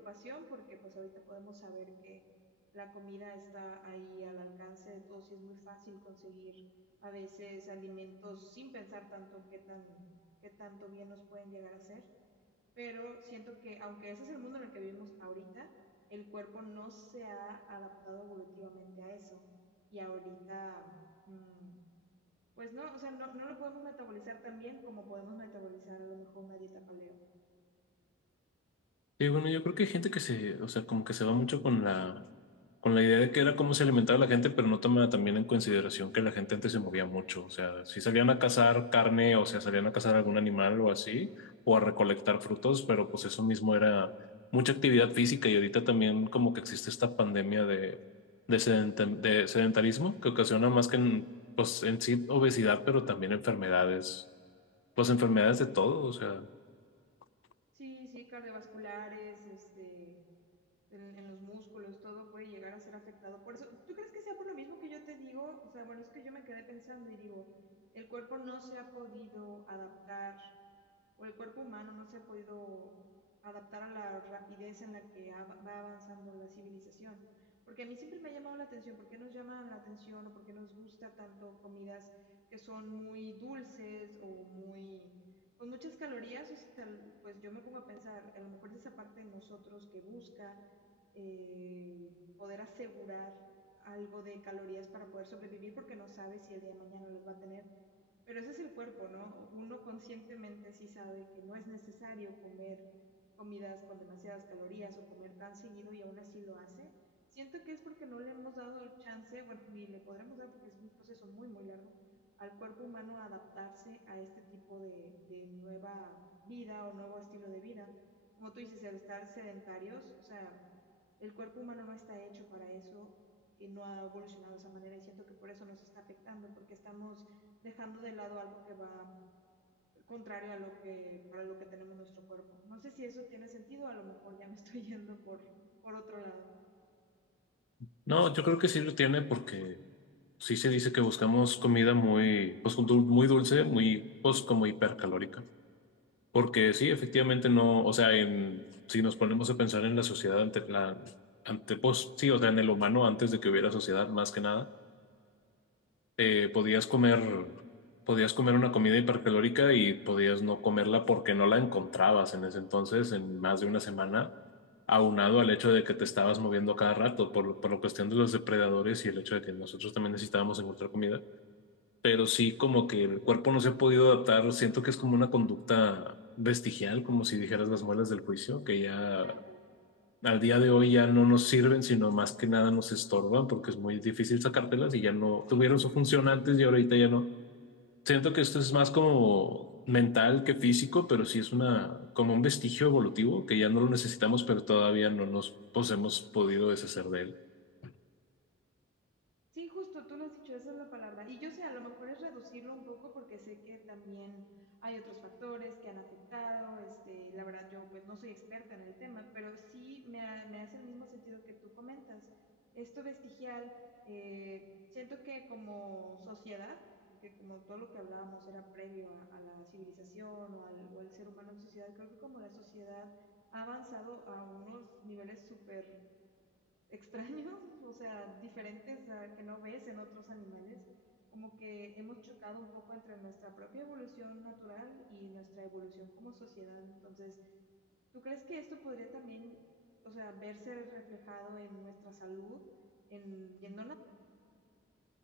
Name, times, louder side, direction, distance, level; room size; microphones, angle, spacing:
voice 1, 0.0-2.2 2.7-6.6 7.0-10.1 10.4-12.1 12.8-15.7 16.1-19.4 19.9-21.0 21.3-21.8 22.6-27.2 40.2-40.6 57.8-60.2 60.9-67.5 67.9-70.5 71.2-72.9 73.4-77.2 77.7-82.1 82.5-85.1 85.6-90.7 91.1-93.4 93.8-97.7 98.3-102.8 103.4-106.9 107.3-111.9 112.4-118.0 118.4-120.6 121.2-123.1 123.6-127.2 127.6-129.1 130.0-135.5 135.8-136.5 163.7-164.0 179.2-179.7 199.5-204.5 204.8-212.3 212.7-213.7 214.0-214.7 214.9-223.1 223.5-226.0 226.9-230.8 231.3-237.4 238.1-239.6 240.0-242.6 243.1-243.9, right 1 dB, 60° right, 2.0 m, -48 dB
voice 2, 29.2-32.2 32.8-41.3 41.7-44.1 44.5-48.0 48.5-51.3 51.6-54.2 55.0-56.5 138.1-139.8 140.4-145.4 146.3-148.6 148.9-151.1 151.5-154.7 156.2-157.5 158.1-164.3 164.9-171.2 172.0-179.3 180.2-187.3 188.1-197.3 197.8-197.9, left 4 dB, 85° left, 0.6 m, -28 dB
28.5 x 19.0 x 8.7 m
head